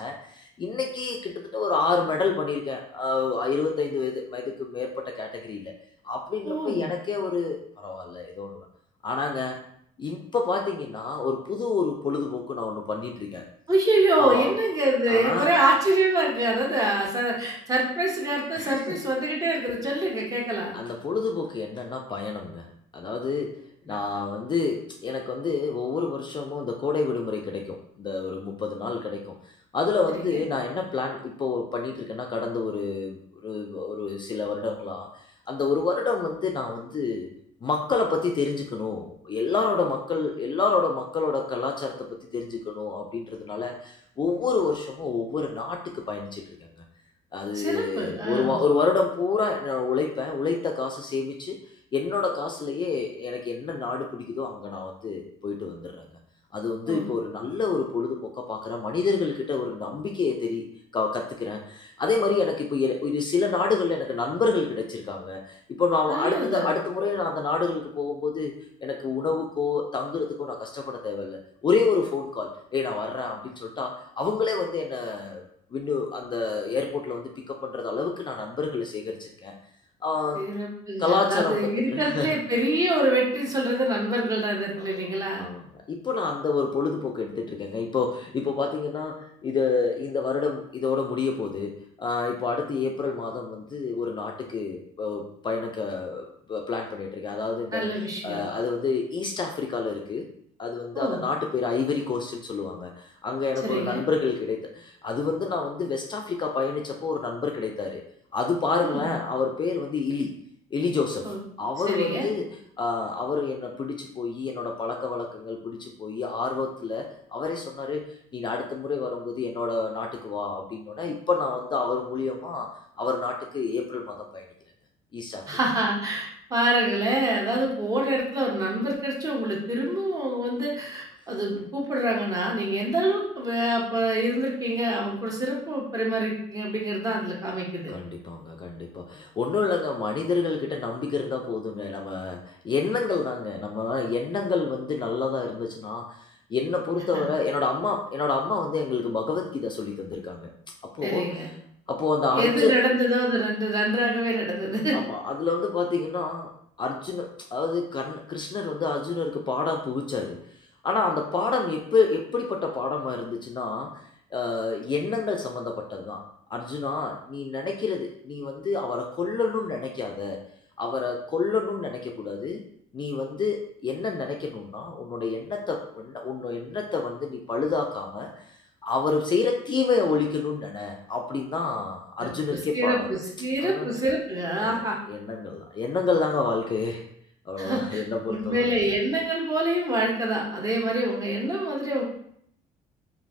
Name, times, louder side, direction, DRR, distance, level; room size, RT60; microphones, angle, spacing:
voice 1, 0.0-5.7 6.0-8.7 9.0-9.6 10.0-13.4 14.2-14.5 15.1-15.5 18.5-19.0 19.7-19.8 20.7-22.7 22.9-23.6 23.9-29.3 29.7-37.3 37.6-42.1 42.3-46.7 47.3-51.6 51.9-56.0 56.5-60.6 60.9-68.5 68.8-75.4 75.7-79.5 80.0-80.4 81.0-82.3 84.8-85.0 85.3-100.3 100.6-108.0 108.3-110.4 110.7-112.5 112.8-118.0 118.3-122.7 123.0-124.5 125.1-125.5 137.9-150.5 150.9-151.5 151.9-152.8 154.9-156.5 156.8-160.4 160.8-164.0 164.3-166.2 166.5-170.4 170.8-172.6 172.9-178.6 178.8-183.1 183.6-183.9 184.6-187.1 187.5-188.7, left 4 dB, 30° left, 2 dB, 0.3 m, -28 dB
voice 2, 6.4-6.9 13.7-20.8 47.5-48.6 56.8-57.0 66.1-66.7 80.3-85.5 97.7-98.4 100.9-101.2 103.6-104.0 108.8-109.1 111.2-111.4 111.9-112.3 125.5-137.9 147.1-147.3 151.0-151.5 152.3-155.0 182.2-182.3 182.7-185.0 187.6-192.0, right 1 dB, 25° right, -1 dB, 0.8 m, -26 dB
3.0 x 2.4 x 2.5 m, 0.68 s
cardioid pair, 90°, 15 cm